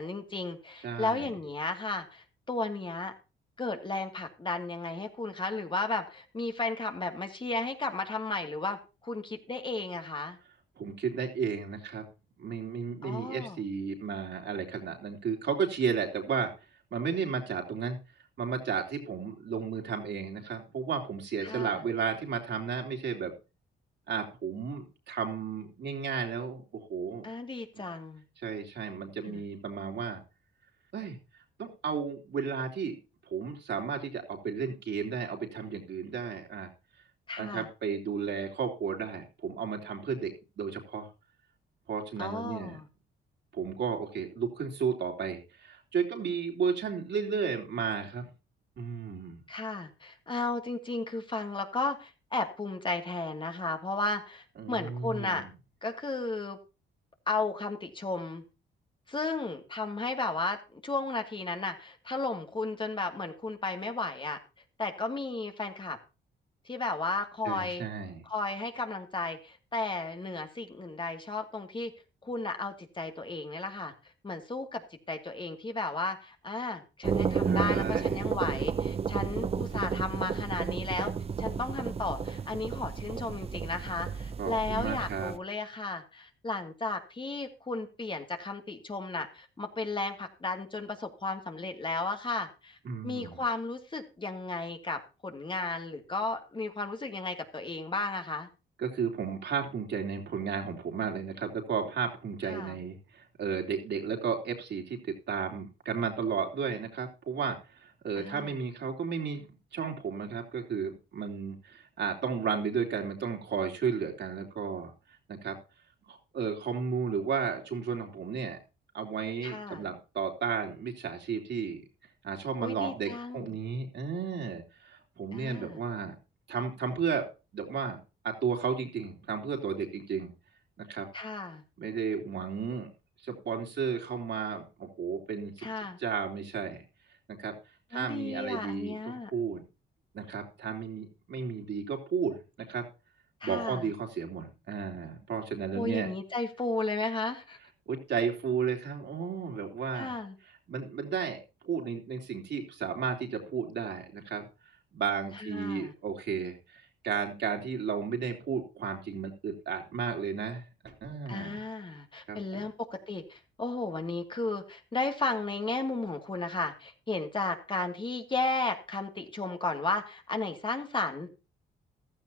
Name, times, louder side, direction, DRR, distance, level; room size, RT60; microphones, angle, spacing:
voice 1, 0.0-3.1 3.6-10.4 13.0-13.6 21.4-21.8 27.2-28.2 29.2-29.4 37.3-37.7 42.2-42.9 49.5-55.4 55.8-56.6 57.3-58.4 59.1-64.4 64.8-66.0 66.7-67.8 68.3-71.9 72.2-73.9 74.2-81.1 81.4-92.8 93.0-98.5 102.4-102.8 108.2-108.5 119.4-119.9 122.6-123.5 125.3-125.8 131.1-131.6 135.6-136.0 137.9-139.3 143.4-143.9 145.7-147.6 149.9-150.3 155.3-155.9 161.3-171.3, left 3 dB, 25° left, 6 dB, 2.3 m, -34 dB
voice 2, 0.8-1.3 10.8-12.0 12.4-16.5 16.9-18.0 18.4-23.3 24.1-27.3 28.4-30.2 30.9-31.2 31.6-32.9 33.3-36.7 37.4-40.3 40.6-41.1 41.9-42.8 43.5-48.3 48.8-49.4 54.6-55.4 67.5-68.2 77.5-78.2 84.4-85.3 92.8-93.4 98.8-114.9 115.3-115.6 116.1-118.6 118.9-121.8 122.2-126.2 126.5-127.3 127.5-128.0 128.2-130.3 130.8-131.1 131.8-132.9 133.2-136.8 137.3-137.6 137.9-139.6 140.1-142.9 143.4-146.1 147.9-150.2 150.7-151.4 151.6-154.4 154.9-161.6 162.3-162.4, right 6 dB, 60° right, 1 dB, 3.7 m, -33 dB
sound 1, 77.0-85.4, right 6 dB, 30° right, 0.6 m, -32 dB
15.5 x 12.5 x 2.8 m, 0.30 s
cardioid pair, 90°, 20 cm